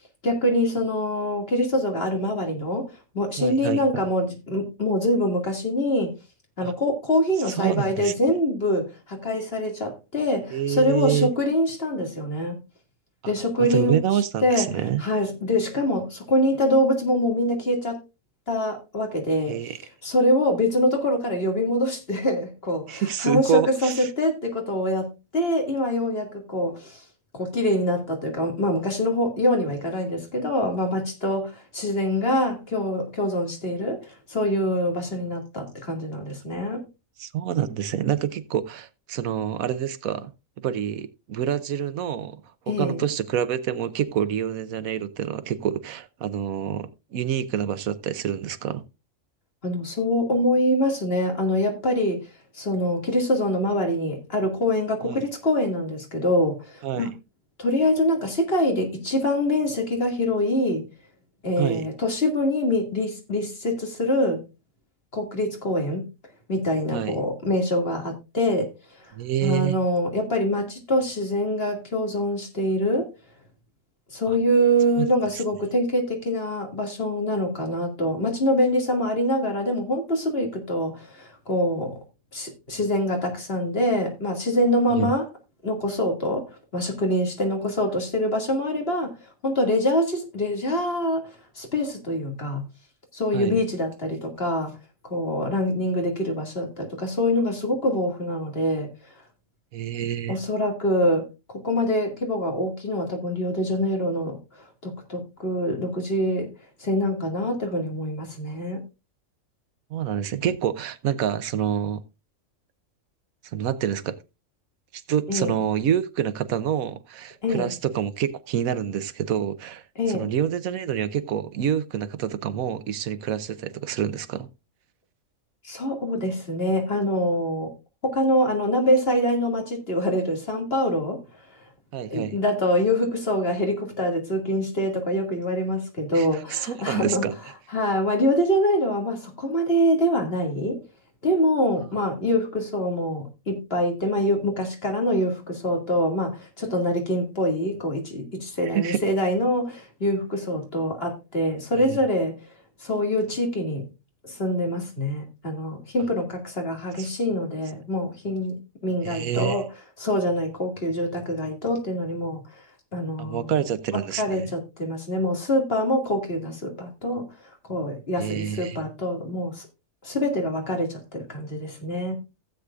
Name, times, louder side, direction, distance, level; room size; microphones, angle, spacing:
voice 1, 0.2-2.9 3.1-6.1 6.6-12.6 13.3-14.0 14.4-14.7 15.0-18.0 18.5-19.6 20.0-27.0 27.3-36.8 42.7-43.0 49.6-52.2 52.5-56.6 56.9-57.1 57.6-60.9 61.4-64.4 65.1-66.0 66.5-68.7 69.4-73.1 74.1-82.0 82.3-85.3 85.6-86.5 86.7-89.1 89.4-91.3 91.6-92.6 93.1-94.8 95.0-98.9 100.3-104.4 104.8-106.5 106.8-108.8 115.3-115.5 117.4-117.7 120.0-120.2 125.6-127.7 128.0-131.2 132.1-137.3 137.7-140.8 141.2-152.4 152.8-153.9 154.2-159.7 160.0-162.4 162.9-163.5 164.2-167.2 167.7-169.6 170.0-172.1, left 1 dB, 45° left, 2.5 m, -24 dB
voice 2, 3.4-4.0 6.6-6.7 7.5-8.1 10.5-11.3 13.2-13.3 13.6-15.0 19.5-19.8 22.9-24.1 37.2-40.3 40.6-42.4 42.7-48.8 55.0-55.2 56.8-57.1 61.6-61.8 66.9-67.1 69.1-69.8 74.3-74.4 75.0-75.1 85.0-85.1 93.3-93.6 99.7-100.4 109.9-112.0 113.5-114.2 115.1-124.5 131.9-132.4 136.1-137.3 148.7-149.0 151.8-152.0 157.0-157.1 159.0-159.6 163.2-164.4 168.2-168.8, right 9 dB, 85° right, 1.2 m, -27 dB
16.0 x 8.2 x 2.5 m
omnidirectional pair, 1.4 m